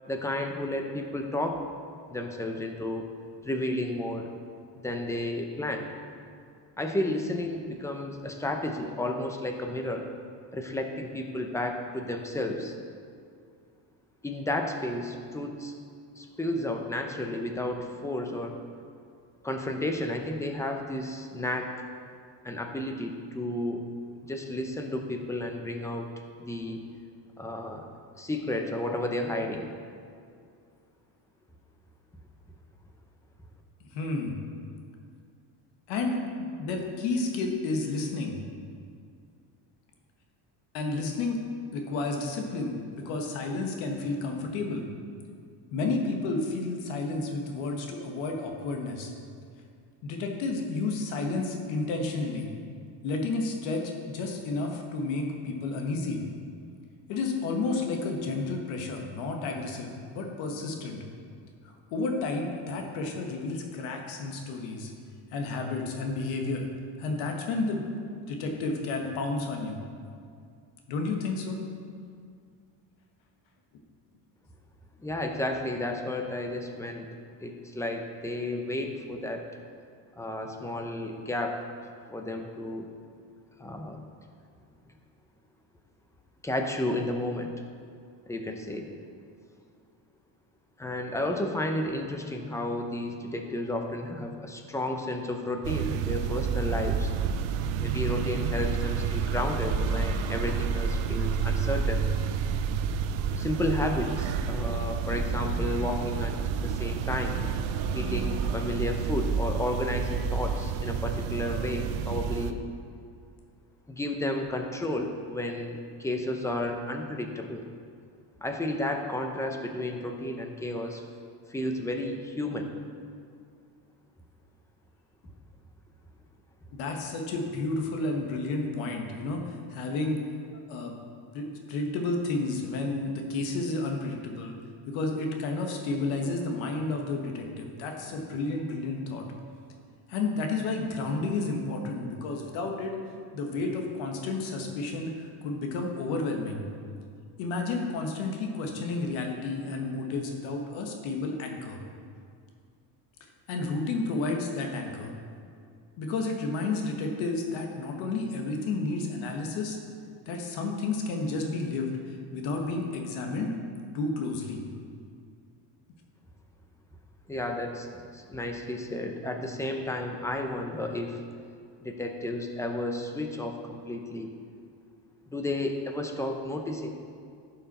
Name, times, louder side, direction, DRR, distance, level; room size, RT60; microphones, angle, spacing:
voice 1, 0.1-1.6 2.1-3.1 3.4-4.3 4.8-5.9 6.8-10.1 10.5-12.7 14.2-15.7 16.2-18.6 19.4-21.7 22.4-23.8 24.2-26.1 26.4-26.8 27.4-27.8 28.2-29.7 75.0-77.1 77.4-79.5 80.2-81.6 82.1-82.9 83.6-84.0 86.4-87.5 88.3-88.9 90.8-97.1 97.8-102.0 103.4-106.3 106.6-107.4 107.9-112.6 113.9-117.6 118.4-121.0 121.5-122.7 167.3-167.9 168.1-171.2 171.8-174.3 175.3-176.9, left 1 dB, 5° left, 3 dB, 0.6 m, -32 dB
voice 2, 33.8-34.4 35.9-38.4 40.7-41.4 41.7-44.8 45.7-49.1 50.0-52.5 53.0-56.2 57.1-61.0 61.9-64.9 65.3-66.7 67.0-67.9 68.3-69.8 70.9-71.6 126.7-130.2 130.7-130.9 131.3-134.6 134.8-139.3 140.1-142.9 143.3-146.7 147.4-151.8 153.5-155.1 156.0-159.8 160.2-163.5 163.9-164.6, left 3 dB, 90° left, 2 dB, 1.5 m, -31 dB
sound 1, 95.6-112.5, right 6 dB, 75° right, 0.7 m, -29 dB
15.0 x 5.7 x 4.3 m, 2.3 s
cardioid pair, 155°, 44 cm